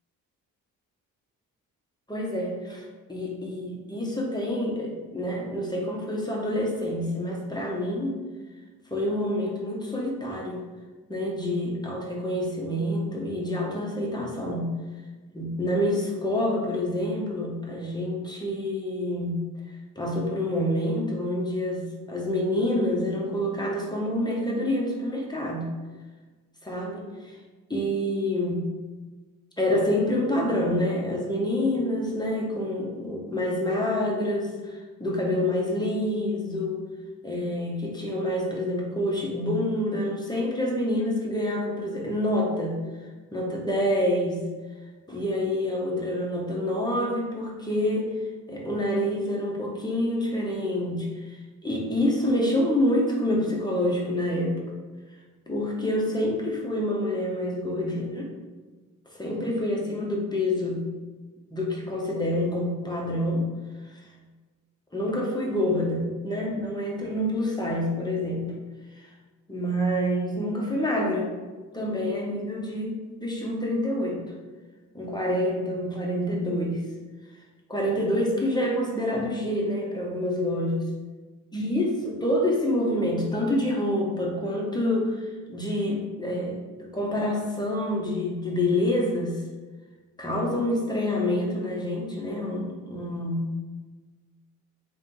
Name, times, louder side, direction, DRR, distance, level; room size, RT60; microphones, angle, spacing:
voice 1, 2.1-8.2 8.9-10.6 11.1-14.7 15.3-19.4 19.9-25.7 26.6-27.0 27.7-28.7 29.6-36.8 37.2-42.8 43.3-44.4 45.1-48.1 48.5-54.6 55.5-58.3 59.1-60.9 61.5-63.5 64.9-68.5 69.5-71.3 71.7-74.2 74.9-76.8 77.7-80.9 81.5-89.4 90.2-93.5, left 1 dB, 10° left, -2 dB, 1.2 m, -27 dB
3.4 x 2.6 x 4.3 m, 1.3 s
hypercardioid pair, 45°, 39 cm